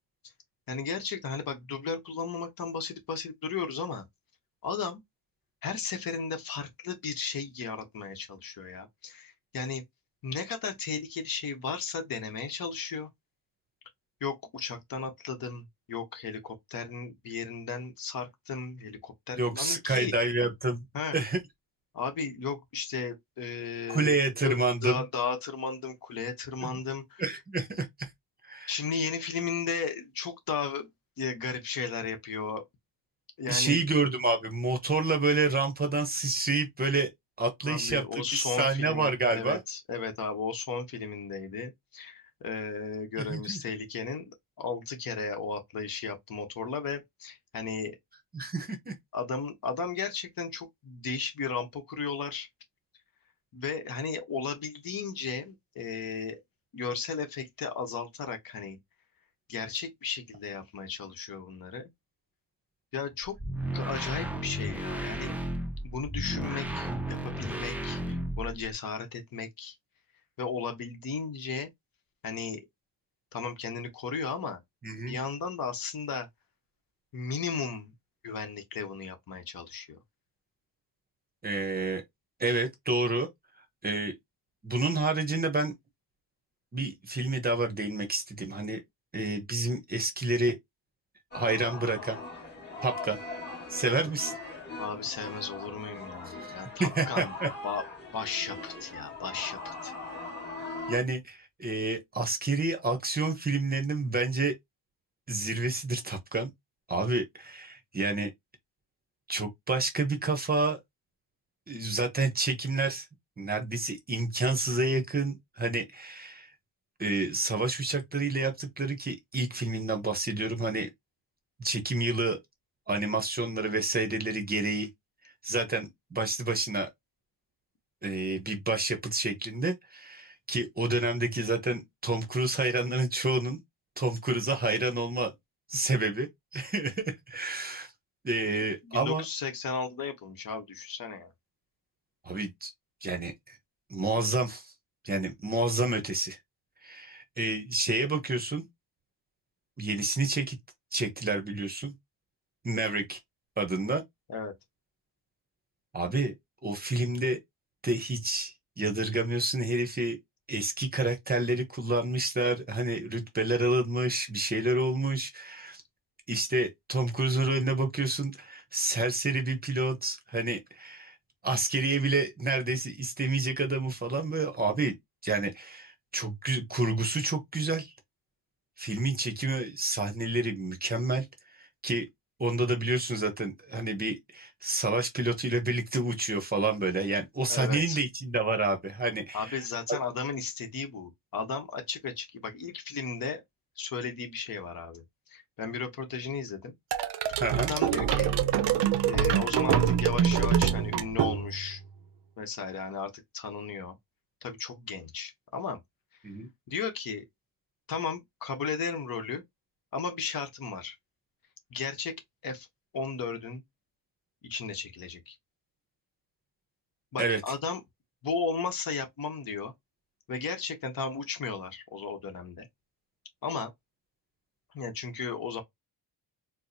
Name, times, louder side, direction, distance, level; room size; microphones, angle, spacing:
voice 1, 0.7-4.0 4.6-5.0 5.6-9.8 10.2-13.1 14.2-20.1 20.9-21.2 21.9-24.2 24.4-27.2 28.7-30.9 31.2-32.6 33.4-33.8 37.6-48.0 49.1-52.5 53.5-56.4 56.7-58.8 59.5-61.9 62.9-63.4 63.7-65.4 65.8-69.7 70.4-71.7 72.2-72.6 73.3-74.6 75.1-76.3 77.1-77.9 78.2-80.0 94.8-97.3 97.6-97.8 98.1-99.9 138.8-141.3 154.3-154.5 187.5-188.0 189.3-193.4 193.8-195.0 195.3-196.7 197.5-198.3 199.0-201.8 202.4-203.9 204.4-205.8 206.7-207.2 207.9-209.4 209.9-210.9 211.7-212.7 212.9-213.6 214.4-215.3 217.1-217.8 218.2-219.7 220.3-222.7 223.4-223.7 224.7-225.6, left 5 dB, 50° left, 0.9 m, -35 dB
voice 2, 19.3-20.9 21.1-21.4 23.9-25.0 26.6-26.7 27.2-28.1 28.4-28.7 33.5-37.1 37.4-39.6 43.2-43.6 48.3-48.9 74.8-75.2 81.4-82.0 82.4-83.3 83.8-84.1 84.6-85.7 86.7-88.8 89.1-90.6 91.3-92.2 92.8-93.2 93.7-94.3 96.2-96.5 96.8-97.5 100.9-104.5 105.3-106.5 106.9-108.3 109.3-110.8 111.7-113.1 113.4-116.5 117.0-120.9 121.6-122.4 122.9-124.9 125.4-126.9 128.0-133.6 134.0-135.3 135.7-137.9 138.2-139.2 142.3-142.7 143.0-143.6 143.9-144.7 145.0-146.4 146.8-148.7 149.8-150.6 150.9-151.9 152.6-153.2 153.6-154.0 155.9-156.3 156.6-157.4 157.8-160.2 160.5-165.8 166.3-171.2 171.4-174.9 175.2-177.9 178.8-181.3 181.6-182.1 182.4-189.6 189.9-190.0 197.4-197.7 206.2-206.5 217.2-217.4, right 2 dB, 20° right, 0.7 m, -29 dB
sound 1, 63.2-68.7, right 1 dB, 5° right, 0.4 m, -34 dB
sound 2, 91.3-101.0, left 3 dB, 25° left, 1.5 m, -41 dB
sound 3, 196.9-201.7, right 9 dB, 70° right, 0.6 m, -25 dB
4.6 x 2.0 x 2.6 m
wide cardioid pair, 150°, 43 cm